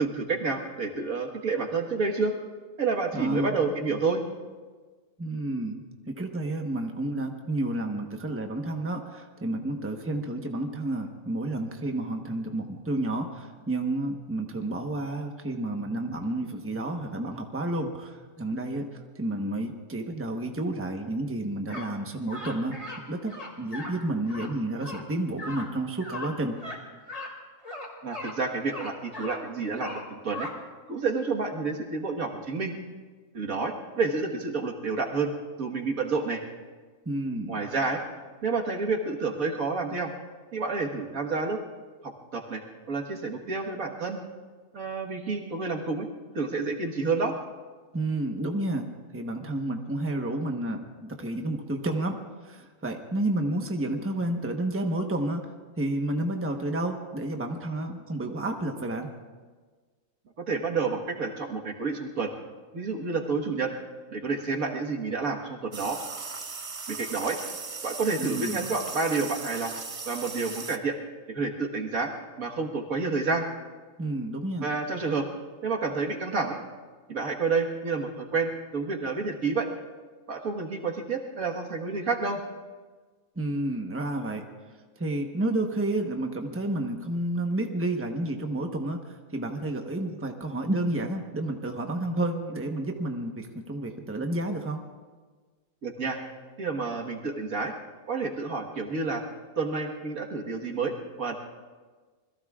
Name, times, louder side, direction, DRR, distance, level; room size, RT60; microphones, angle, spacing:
voice 1, 0.0-2.3 2.8-4.2 28.0-30.5 30.9-32.7 33.3-35.3 35.6-36.4 37.5-38.0 38.4-40.1 40.5-41.6 42.0-42.6 42.9-44.2 44.7-46.1 46.4-47.4 60.4-62.3 62.7-63.7 64.1-66.0 66.9-67.4 67.8-69.7 70.1-71.0 71.3-72.1 72.4-73.5 74.6-75.3 75.6-76.6 77.1-79.7 80.3-82.4 95.8-96.2 96.6-97.7 98.1-99.2 99.6-101.3, right 4 dB, 80° right, 1 dB, 2.0 m, -29 dB
voice 2, 3.1-3.7 5.2-22.8 23.1-26.6 37.0-37.6 47.9-48.9 49.1-52.2 52.4-55.5 55.8-59.1 68.2-68.6 74.0-74.7 83.3-84.4 85.0-94.8, right 1 dB, 10° right, 3 dB, 1.0 m, -30 dB
sound 1, 21.7-21.9 22.3-23.0 23.3-23.9 24.3-24.5 24.8-25.0 25.4-25.7 26.0-26.3 26.6-26.8 27.1-27.3 27.6-28.3 28.7-29.4 29.8-30.5, left 2 dB, 25° left, 2.4 m, -38 dB
sound 2, 65.7-70.8, right 4 dB, 35° right, 0.6 m, -37 dB
27.5 x 21.5 x 2.4 m, 1.4 s
omnidirectional pair, 1.4 m